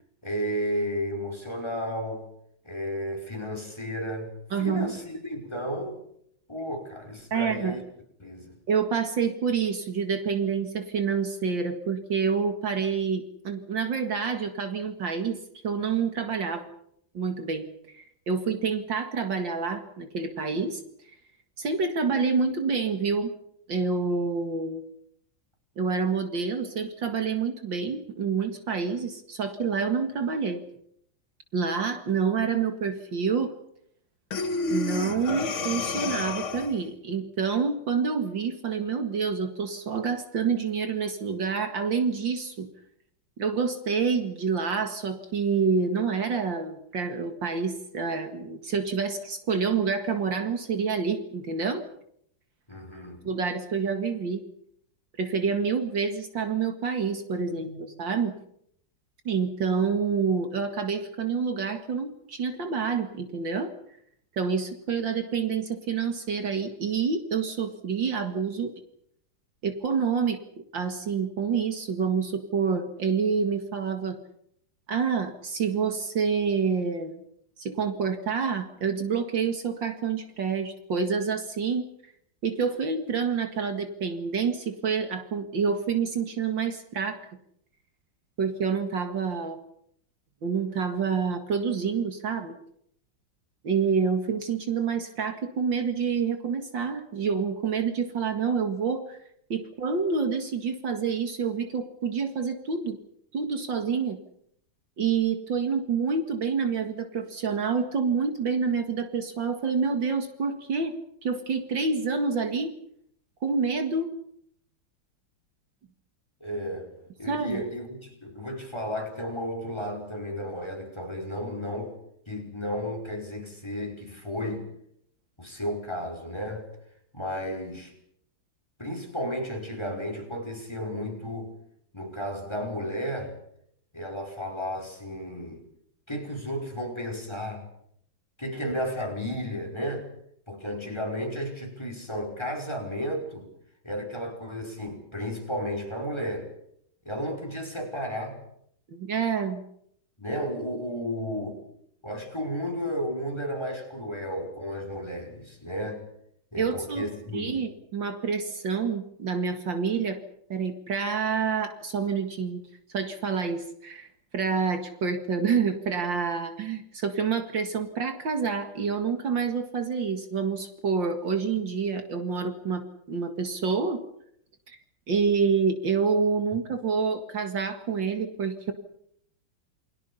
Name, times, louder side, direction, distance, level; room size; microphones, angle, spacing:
voice 1, 0.2-2.3 2.6-6.0 6.5-7.8 8.2-8.6 52.7-53.2 57.5-57.8 116.4-116.9 117.2-122.0 122.3-124.7 125.4-126.7 127.1-127.9 128.8-131.5 131.9-133.4 133.9-135.6 136.1-137.7 138.4-140.1 140.5-143.5 143.8-146.5 147.0-148.4 150.2-151.6 152.0-156.0 156.5-157.6, equal, 10° left, 5.4 m, -33 dB
voice 2, 4.5-4.9 7.3-7.8 8.7-15.4 15.6-16.7 17.1-20.8 21.6-23.3 23.7-24.8 25.8-30.6 31.5-33.5 34.7-42.7 43.4-51.8 53.2-54.4 55.2-58.3 59.3-63.7 64.3-68.7 69.6-70.4 70.7-74.2 74.9-77.2 77.6-81.8 82.4-87.2 88.4-89.6 90.4-92.6 93.6-99.2 99.5-103.0 103.3-104.2 105.0-112.7 113.4-114.1 117.3-117.6 148.9-149.6 156.6-157.1 157.3-160.2 160.5-162.6 162.9-164.1 164.3-174.0 174.7-174.8 175.1-178.7, right 5 dB, 65° right, 2.6 m, -27 dB
Breathing, 34.3-36.9, left 4 dB, 80° left, 2.9 m, -30 dB
29.0 x 23.0 x 5.7 m
omnidirectional pair, 2.2 m